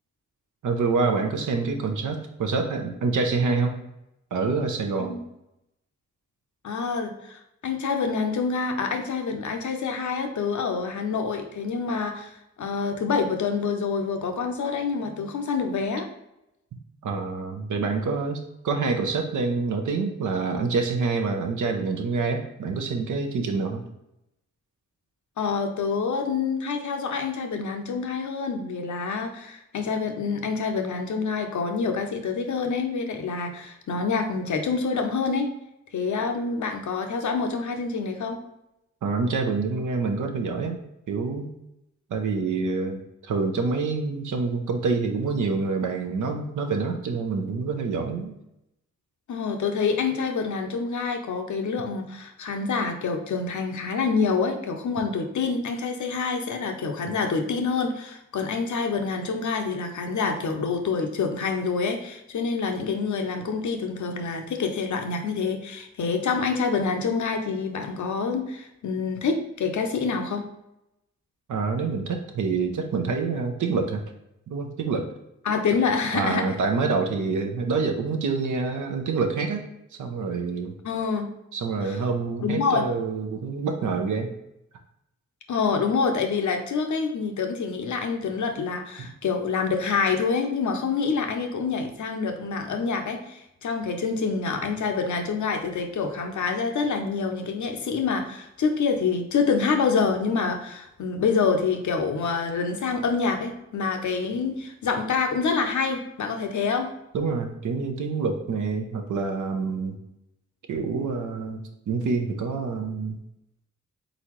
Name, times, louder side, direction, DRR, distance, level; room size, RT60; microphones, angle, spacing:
voice 1, 0.6-3.8 4.3-5.1 17.0-18.4 18.6-23.8 39.0-40.7 41.1-41.5 42.1-48.3 71.5-74.0 74.5-75.1 76.1-79.6 80.0-80.7 81.5-84.3 89.0-89.1 107.1-110.0 110.7-111.6 111.9-113.2, right 4 dB, 80° right, 4 dB, 0.7 m, -26 dB
voice 2, 6.6-16.1 25.4-35.5 35.9-38.4 49.3-70.4 75.4-76.6 80.8-81.3 81.8-82.0 82.4-82.9 85.5-106.9, left 5 dB, 75° left, 5 dB, 0.7 m, -27 dB
4.0 x 3.8 x 3.0 m, 0.86 s
cardioid pair, 40°, 30 cm